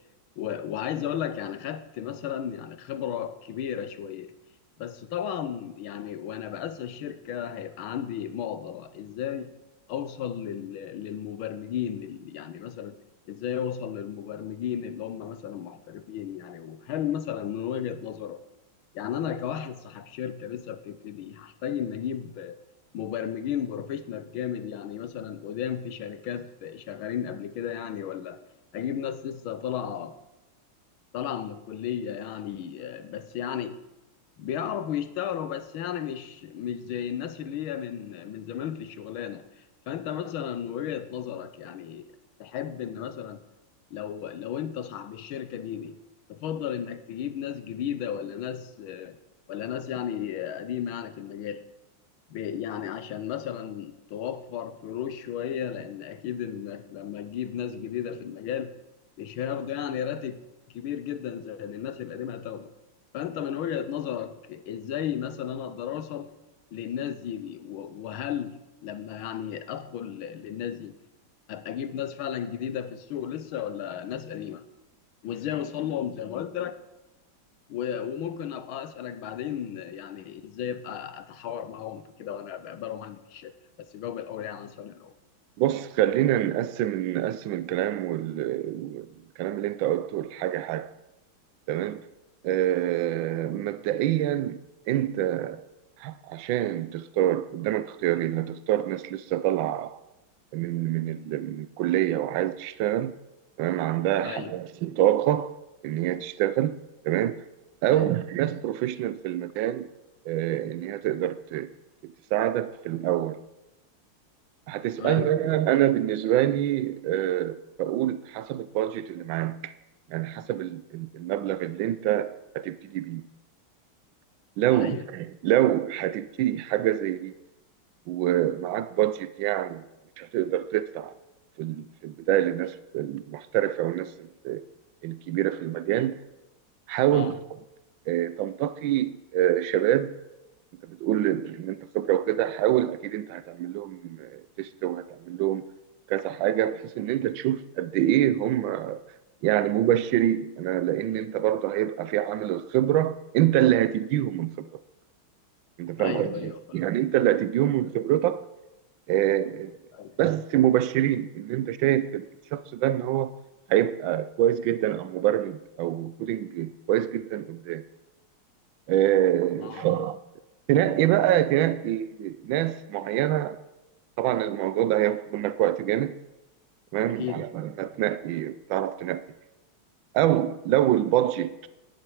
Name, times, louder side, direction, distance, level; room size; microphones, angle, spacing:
voice 1, 0.4-4.3 4.8-9.5 9.9-13.0 13.3-18.4 18.9-22.6 22.9-28.4 28.7-30.1 31.1-33.8 34.4-42.1 42.4-43.4 43.9-46.0 46.3-49.2 49.5-51.6 52.3-58.7 59.2-60.4 60.7-62.7 63.1-66.3 66.7-71.0 71.5-74.6 75.2-76.8 77.7-85.1 104.2-104.5 107.9-108.2 115.0-115.3 124.7-125.1 137.1-137.4 156.0-156.6 159.9-160.2 169.6-169.8 177.2-177.4, left 9 dB, 75° left, 1.7 m, -34 dB
voice 2, 85.6-89.1 89.4-90.9 91.7-92.0 92.4-95.6 96.0-100.0 100.5-103.2 103.6-105.5 105.8-106.8 107.0-107.4 107.8-109.9 110.3-111.7 112.0-113.4 114.7-119.7 120.1-123.3 124.6-127.3 128.1-129.9 130.2-131.1 131.6-134.6 135.0-136.2 136.9-137.4 138.1-140.2 140.8-145.6 146.1-149.0 149.4-154.7 155.8-158.4 159.1-159.8 160.2-163.4 163.7-167.8 168.9-170.2 170.7-173.6 174.2-176.2 176.9-179.2 180.1-181.6, right 12 dB, 75° right, 1.3 m, -26 dB
16.5 x 11.0 x 4.8 m
omnidirectional pair, 2.3 m